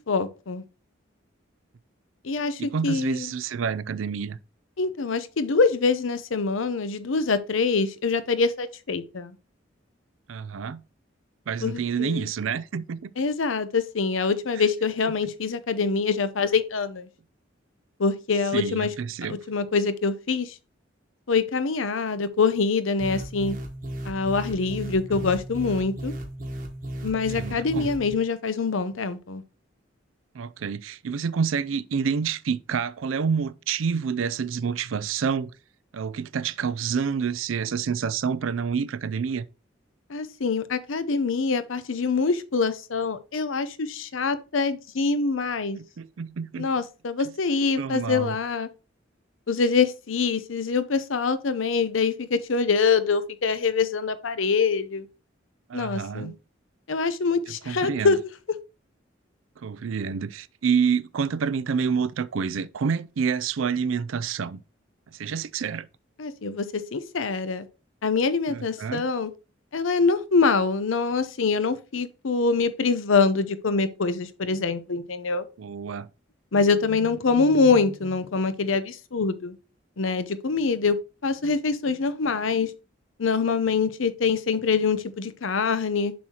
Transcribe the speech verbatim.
foco. E E acho quantas que vezes você vai na academia? então, acho que duas vezes na semana, de duas a três, eu já estaria satisfeita. Aham. Mas não tem ainda nem Porque isso, né? exato, assim, a última vez que eu realmente fiz academia já fazem anos, porque a Sim, última eu a percebo. última coisa que eu fiz foi caminhada, corrida, né, assim, ao ar livre, o que eu gosto muito, mas É muito bom. academia mesmo já faz um bom tempo. Ok. E você consegue identificar qual é o motivo dessa desmotivação? Ah, o que está te causando esse essa sensação para não ir para academia? Assim, academia, a parte de musculação, eu acho chata demais. Nossa, você ir fazer Normal. lá os exercícios e o pessoal também, daí fica te olhando ou fica revezando o aparelho. Nossa, Aham, eu acho muito eu chato. compreendo. Compreendo. E conta pra mim também uma outra coisa, como é que é a sua alimentação? Seja sincera. Assim, eu vou ser sincera, a minha Aham, alimentação, ela é normal, não assim, eu não fico me privando de comer coisas, por exemplo, entendeu? boa. Mas eu também não como muito, não como aquele absurdo, né, de comida. Eu faço refeições normais, normalmente tem sempre ali um tipo de carne.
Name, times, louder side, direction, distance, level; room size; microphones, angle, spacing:
voice 1, 0.1-0.6 2.2-3.3 4.8-9.3 11.6-12.3 13.2-17.1 18.0-18.9 19.3-20.6 21.3-23.6 24.1-26.1 27.0-29.4 40.1-45.8 46.6-48.7 49.5-55.1 55.7-56.3 56.9-58.3 66.2-67.7 68.0-69.3 69.7-75.4 76.5-79.6 80.0-81.0 81.2-82.7 83.2-86.1, left 4 dB, 85° left, 0.7 m, -24 dB
voice 2, 2.6-4.4 10.3-10.8 11.5-13.1 14.6-14.7 18.5-19.4 27.3-27.9 30.3-35.5 35.9-39.4 46.0-46.7 47.8-48.3 55.7-56.3 57.7-58.2 59.6-64.6 65.1-65.9 68.5-69.1 75.6-76.1, right 6 dB, 85° right, 0.4 m, -28 dB
sound 1, 23.0-28.1, right 1 dB, 45° right, 1.1 m, -35 dB
7.1 x 6.3 x 2.9 m
head